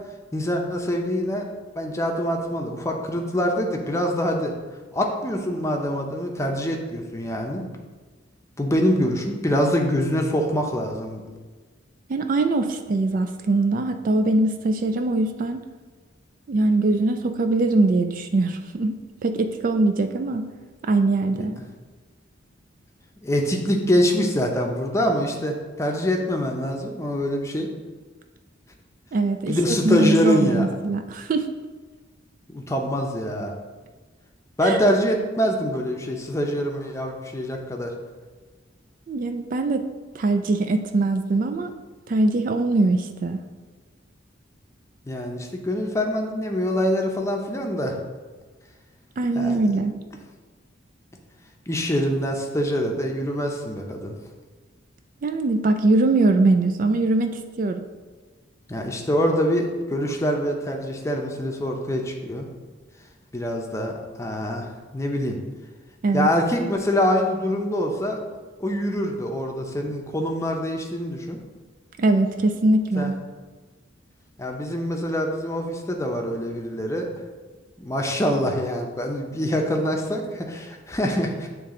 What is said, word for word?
İnsan sevdiğine bence adım atmalı. Ufak kırıntılar dedi, biraz daha hadi atmıyorsun madem adamı, tercih etmiyorsun yani. Bu benim görüşüm. Biraz da gözüne sokmak lazım. Yani aynı ofisteyiz aslında. Hatta o benim stajyerim, o yüzden yani gözüne sokabilirim diye düşünüyorum. Pek etik olmayacak ama aynı yerde. Etiklik geçmiş zaten burada ama işte tercih etmemen lazım ama böyle bir şey. Evet. Bir de stajyerin ya. Utanmaz ya. Ben tercih etmezdim böyle bir şey. Stajyerimi yapmayacak kadar. Yani ben de tercih etmezdim ama tercih olmuyor işte. Yani işte gönül ferman dinlemiyor olayları falan filan da. Aynen yani, öyle. İş yerinden stajyere de yürümezsin be kadın. Yani bak yürümüyorum henüz ama yürümek istiyorum. Ya işte orada bir görüşler ve tercihler meselesi ortaya çıkıyor. Biraz da aa, ne bileyim. Evet. Ya erkek mesela aynı durumda olsa o yürürdü orada. Senin konumlar değiştiğini düşün. Evet, kesinlikle. Sen, ya bizim mesela bizim ofiste de var öyle birileri. Maşallah yani. Ben bir yakınlaşsak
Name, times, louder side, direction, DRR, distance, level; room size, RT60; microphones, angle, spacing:
voice 1, 0.3-1.4 1.8-4.5 4.9-7.7 8.6-11.2 21.4-21.5 23.2-27.7 29.5-30.7 32.5-33.5 34.6-37.9 45.1-48.0 49.4-49.6 51.7-54.1 58.7-62.5 63.3-64.7 64.9-65.4 66.1-68.2 68.6-71.4 73.0-73.1 74.4-77.1 77.8-81.5, equal, 15° left, 2 dB, 0.6 m, -24 dB
voice 2, 12.1-15.6 16.5-20.5 20.8-21.6 29.1-31.5 34.6-34.8 39.1-39.9 40.1-41.7 42.1-43.4 49.2-49.9 55.2-57.9 66.0-66.3 72.0-73.1, right 2 dB, 45° right, 7 dB, 0.3 m, -22 dB
8.8 x 3.2 x 3.7 m, 1.4 s
head